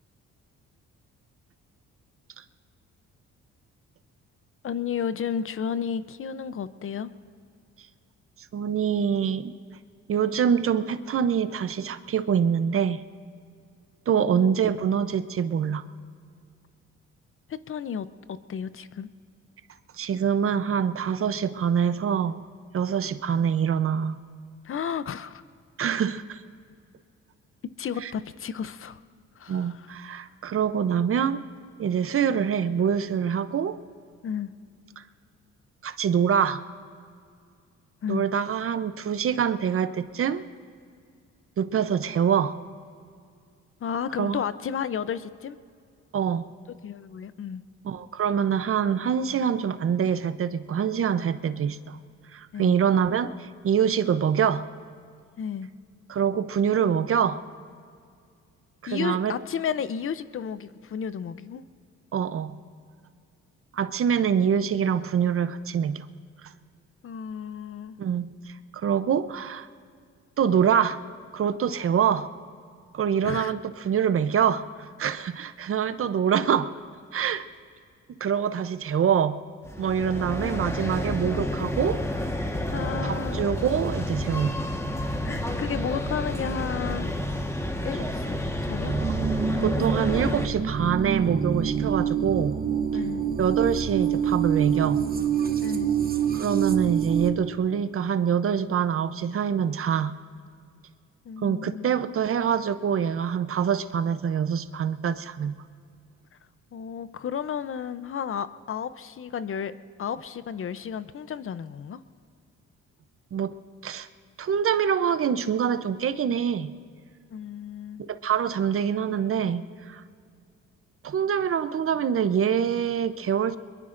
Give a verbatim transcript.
언니 요즘 주원이 키우는 거 어때요? 주원이 요즘 좀 패턴이 다시 잡히고 있는데 또 언제 무너질지 몰라. 패턴이 어, 어때요, 지금? 지금은 한 다섯 시 반에서 여섯 시 반에 일어나. 미치겠다, 미치겠어. 어, 그러고 나면 이제 수유를 해. 모유 수유를 하고 응, 같이 놀아. 응. 놀다가 한 두 시간 돼갈 때쯤 눕혀서 재워. 아, 그럼 또 그럼, 아침 한 여덟 시쯤? 어, 또 재우는 거예요? 응, 어, 그러면은 한 1시간 좀 안 되게 잘 때도 있고 한 시간 잘 때도 있어. 그 네, 일어나면 이유식을 먹여. 네. 그러고 분유를 먹여. 그 이유, 다음에, 아침에는 이유식도 먹이고, 분유도 먹이고? 어, 어. 아침에는 이유식이랑 분유를 같이 먹여. 음, 음. 그러고 또 놀아. 그러고 또 재워. 그리고 일어나면 또 분유를 먹여. 그 다음에 또 놀아. 그러고 다시 재워. 뭐 이런 다음에 마지막에 목욕하고 밥 주고 이제 재우고. 아, 그게 목욕하는 게 한, 보통 한 일곱 시 반에 목욕을 시켜가지고 네, 여덟 시에 이제 밥을 먹여. 네. 그러면은 이제 얘도 졸리니까 한 여덟 시 반, 아홉 시 사이면 자. 그럼 음, 그때부터 해가지고 얘가 한 다섯 시 반에서 여섯 시 반까지 자는 거야. 어, 그러면은 한 아, 아홉 시간, 열, 아홉 시간, 열 시간 통잠 자는 건가? 뭐, 통잠이라고 하기엔 중간에 좀 깨긴 해. 음, 근데 바로 잠들긴 하는데, 통잠이라면 통잠인데 얘 개월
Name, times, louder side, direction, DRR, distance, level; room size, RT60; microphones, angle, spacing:
voice 1, 4.6-7.1 14.1-14.5 17.5-19.1 24.6-25.4 27.8-29.0 29.4-30.2 34.2-34.5 38.0-38.2 43.8-45.6 46.8-47.6 52.5-52.8 55.4-55.7 58.9-61.6 67.0-68.0 73.2-73.5 82.7-83.5 85.2-87.1 87.8-88.4 88.6-88.9 92.9-93.3 95.6-96.0 101.3-101.9 106.7-109.7 110.0-112.0 117.3-118.0, left 7 dB, 45° left, 14 dB, 0.6 m, -33 dB
voice 2, 8.5-9.5 10.1-13.0 14.1-15.8 19.9-22.4 22.7-24.2 25.8-26.4 28.0-28.1 29.5-31.4 31.8-33.8 35.8-36.6 38.1-40.4 41.6-42.5 44.2-44.4 46.1-46.5 47.8-52.0 52.3-54.7 56.1-57.4 58.8-59.3 62.1-62.6 63.7-66.1 68.0-69.7 70.4-71.0 71.3-72.3 72.9-74.6 75.0-76.7 77.1-77.5 78.2-79.4 79.8-82.3 83.0-84.7 89.6-92.6 93.4-95.1 96.3-100.1 101.4-105.6 113.3-113.5 113.8-114.1 114.4-116.7 118.0-120.0 121.0-123.6, right 8 dB, 45° right, 13 dB, 0.7 m, -25 dB
sound 1, 79.6-90.5, left 1 dB, 10° left, 1.4 m, -30 dB
sound 2, 88.8-97.3, right 7 dB, 30° right, 1.1 m, -26 dB
24.0 x 22.0 x 2.6 m, 2.2 s
cardioid pair, 90°, 30 cm